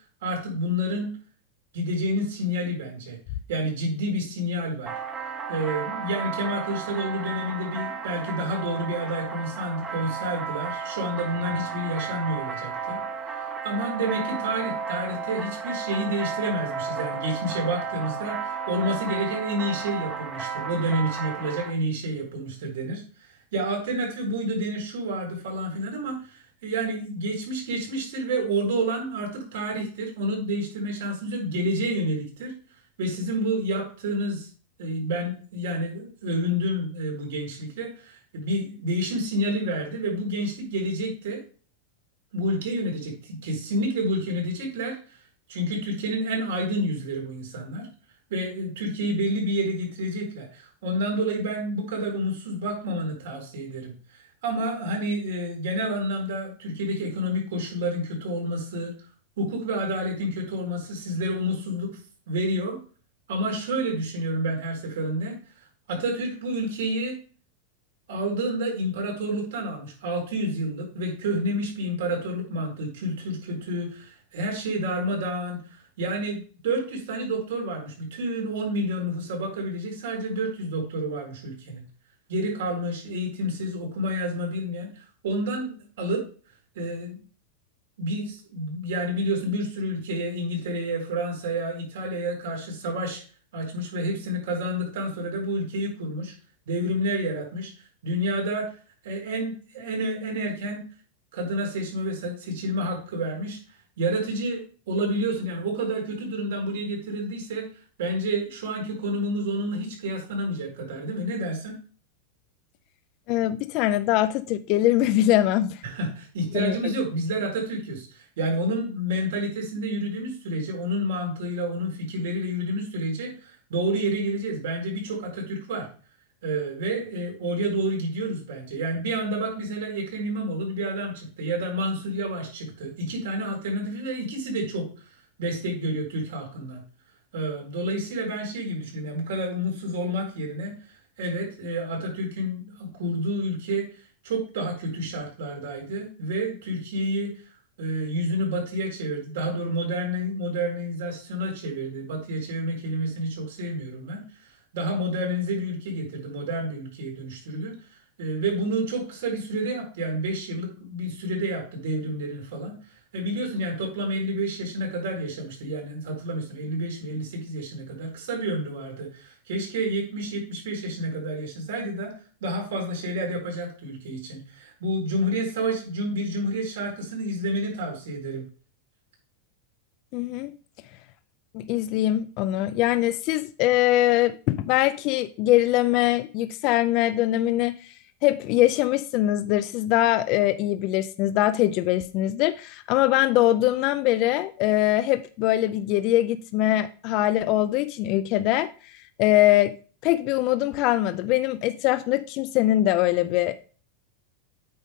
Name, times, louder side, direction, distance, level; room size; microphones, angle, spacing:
voice 1, 0.2-1.1 1.7-3.2 3.5-5.0 5.5-13.0 13.6-32.5 33.0-34.5 34.8-41.4 42.3-45.2 45.5-47.9 48.3-58.9 59.4-61.9 62.3-62.8 63.3-65.4 65.9-67.2 68.1-81.8 82.3-86.3 86.8-87.2 88.0-93.2 93.5-96.3 96.7-97.7 98.0-98.8 99.0-100.8 101.3-103.6 104.0-107.7 108.0-111.7 115.8-125.9 126.4-136.8 137.3-140.7 141.2-143.9 144.2-147.3 147.8-162.7 163.1-172.1 172.4-178.5, right 1 dB, 75° right, 3.9 m, -29 dB
sound 1, 4.9-21.7, right 6 dB, 15° right, 1.1 m, -33 dB
voice 2, 113.3-115.8 116.5-116.8 180.1-180.5 181.5-187.8 188.2-198.7 199.2-199.7 200.0-203.6, left 14 dB, 45° left, 0.4 m, -22 dB
8.5 x 3.6 x 5.5 m
supercardioid pair, 135°, 0 cm